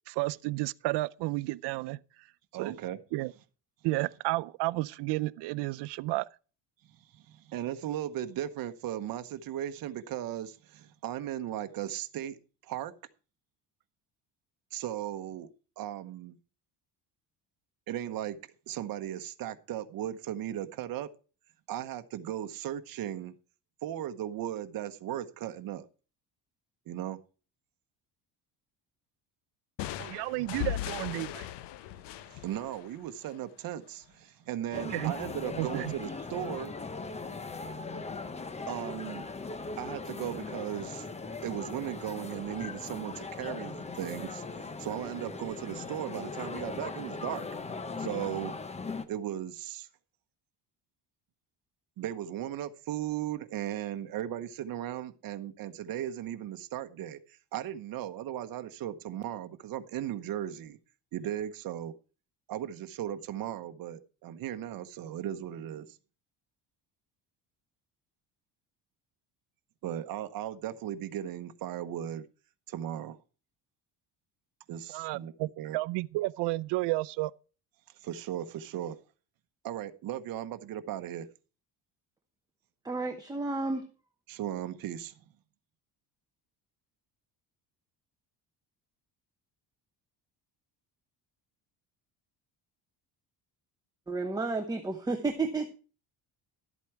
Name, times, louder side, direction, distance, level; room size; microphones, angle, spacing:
voice 1, 0.1-2.0 2.6-2.8 3.1-3.3 3.8-6.3 30.0-31.5 34.7-35.1 35.6-35.9 74.9-77.3, right 20 dB, 80° right, 0.6 m, -32 dB
voice 2, 2.5-3.0 7.1-12.4 12.6-12.9 14.7-15.5 15.8-16.4 17.9-18.4 18.7-21.1 21.7-23.3 23.8-25.9 26.9-27.2 32.3-36.7 38.7-39.2 39.8-41.1 41.4-44.4 44.8-47.5 48.0-48.5 49.1-49.9 52.0-60.8 61.1-61.9 62.5-66.0 69.8-72.2 72.7-73.2 74.7-75.8 78.0-79.0 79.6-81.3 84.3-85.2, right 11 dB, 55° right, 1.1 m, -37 dB
sound 1, 29.8-33.5, left 13 dB, 85° left, 0.8 m, -38 dB
sound 2, 34.7-49.0, left 4 dB, 15° left, 0.8 m, -39 dB
voice 3, 82.8-83.9 94.1-95.7, right 3 dB, 10° right, 0.9 m, -31 dB
12.5 x 8.3 x 4.4 m
cardioid pair, 155°, 41 cm